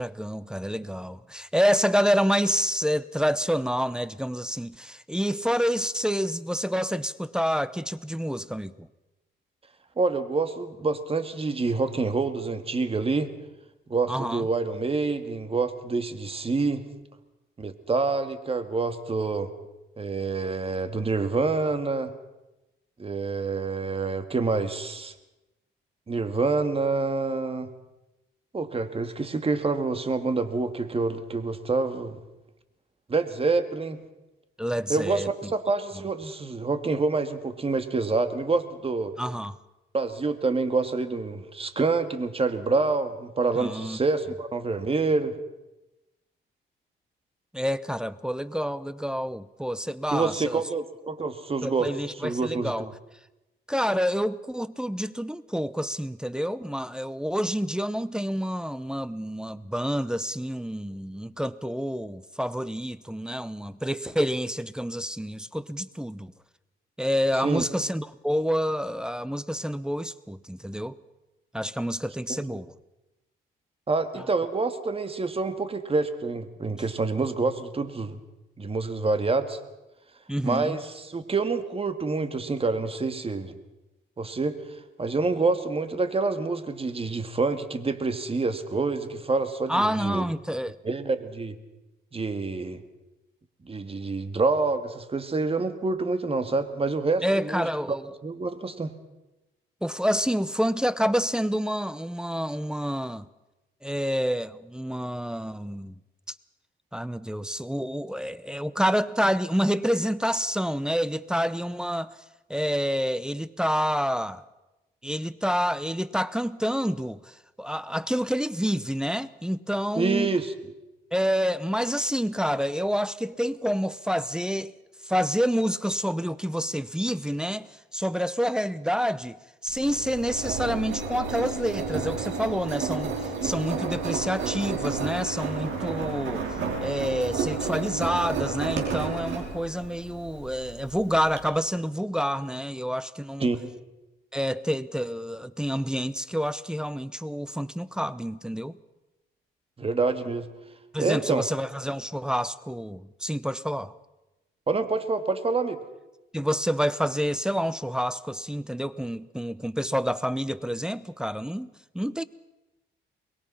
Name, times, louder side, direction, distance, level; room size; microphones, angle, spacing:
voice 1, 0.0-8.9 14.1-14.5 34.6-35.3 39.2-39.6 43.6-44.0 47.5-50.6 51.6-52.9 53.7-66.3 67.0-71.0 71.5-72.7 74.2-74.3 80.3-80.8 89.7-90.8 97.2-98.1 99.8-103.3 103.8-105.9 106.3-106.4 106.9-112.1 112.5-114.4 115.0-120.4 121.1-124.7 125.0-129.3 129.6-136.5 136.8-143.5 144.3-148.8 150.9-153.9 156.3-162.2, equal, 5° right, 0.8 m, -28 dB
voice 2, 10.0-13.3 13.9-16.8 17.6-19.5 20.0-22.1 23.0-25.1 26.1-27.7 28.5-32.2 33.1-34.0 34.9-39.1 39.9-45.3 50.1-51.9 52.2-52.9 67.4-67.6 72.3-72.6 73.9-78.2 78.6-79.6 80.4-83.5 84.2-90.3 90.8-91.6 92.1-92.8 93.7-97.7 98.2-98.9 120.0-120.5 143.4-143.8 149.8-150.5 151.0-151.5 154.7-155.8, right 3 dB, 30° right, 2.2 m, -27 dB
Engine, 129.7-141.4, right 5 dB, 75° right, 5.5 m, -31 dB
24.0 x 21.5 x 5.7 m
cardioid pair, 90°, 20 cm